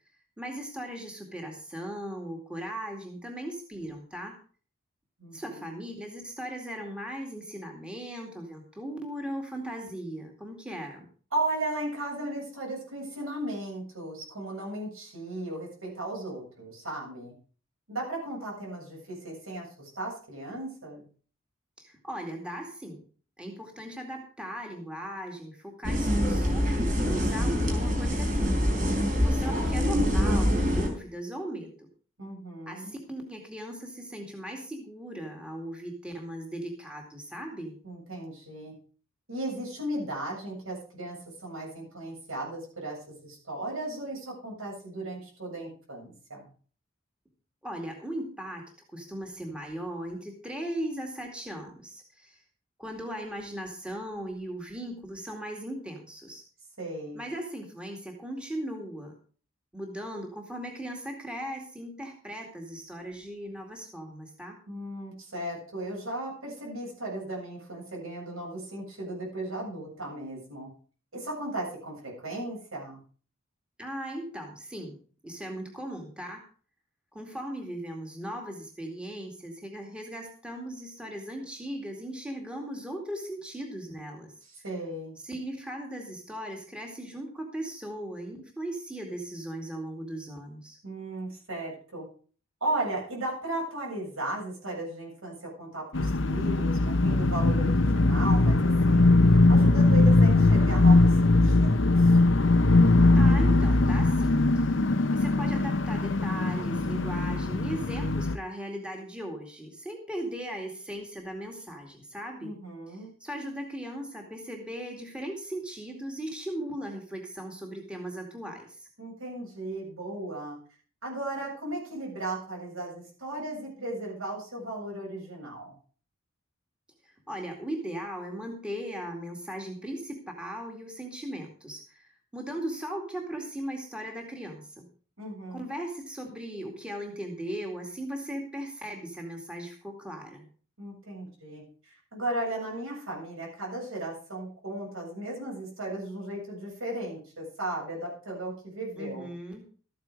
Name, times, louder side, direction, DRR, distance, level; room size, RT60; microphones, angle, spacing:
voice 1, 0.4-4.4 5.3-11.1 21.8-23.0 23.4-28.9 29.2-31.9 32.7-37.7 47.6-48.7 48.9-52.4 52.8-56.4 57.1-59.1 59.7-64.6 73.8-75.0 75.2-76.4 77.1-84.3 85.2-90.8 103.1-104.7 105.1-112.5 112.9-118.9 127.0-134.9 135.5-140.5 149.0-149.7, right 1 dB, 5° right, 1 dB, 2.3 m, -38 dB
voice 2, 5.2-5.7 11.3-17.3 17.9-21.0 32.2-32.9 37.8-38.7 39.3-46.5 56.8-57.2 64.7-70.7 71.1-73.0 84.4-85.2 90.8-92.1 92.6-102.2 112.4-113.1 119.0-120.6 121.0-125.7 135.2-135.6 140.8-149.3, right 1 dB, 85° right, -2 dB, 7.8 m, -36 dB
sound 1, 25.8-30.9, equal, 40° right, 3.8 m, -25 dB
sound 2, 95.9-108.4, left 2 dB, 65° left, 0.8 m, -21 dB
13.5 x 9.4 x 4.9 m, 0.41 s
head